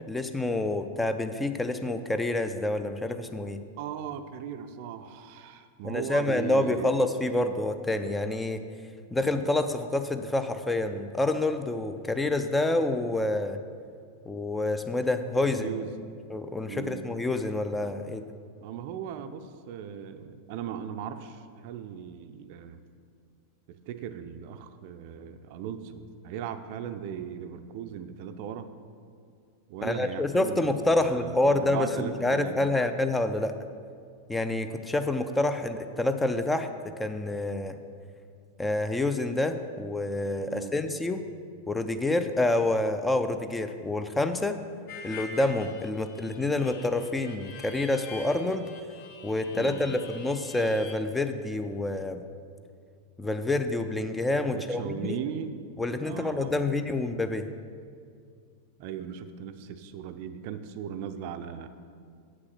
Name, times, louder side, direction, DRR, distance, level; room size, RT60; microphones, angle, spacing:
voice 1, 0.1-3.6 5.8-8.6 9.1-13.6 14.3-15.7 16.3-18.2 29.8-33.6 34.3-36.7 37.0-37.8 38.6-41.2 41.7-44.6 45.0-48.7 49.2-52.2 53.2-55.2 55.8-57.5, left 2 dB, 10° left, 9 dB, 0.4 m, -27 dB
voice 2, 3.8-6.9 9.2-9.5 15.4-15.9 16.7-17.1 18.6-22.8 23.9-28.7 29.7-32.7 40.4-40.7 49.5-49.9 54.5-55.6 56.0-56.6 58.8-61.7, right 8 dB, 45° right, 9 dB, 0.5 m, -38 dB
Harmonica, 44.9-51.0, left 4 dB, 50° left, 0.8 m, -45 dB
7.5 x 6.1 x 6.0 m, 2.2 s
figure-of-eight pair, 90°, 0 cm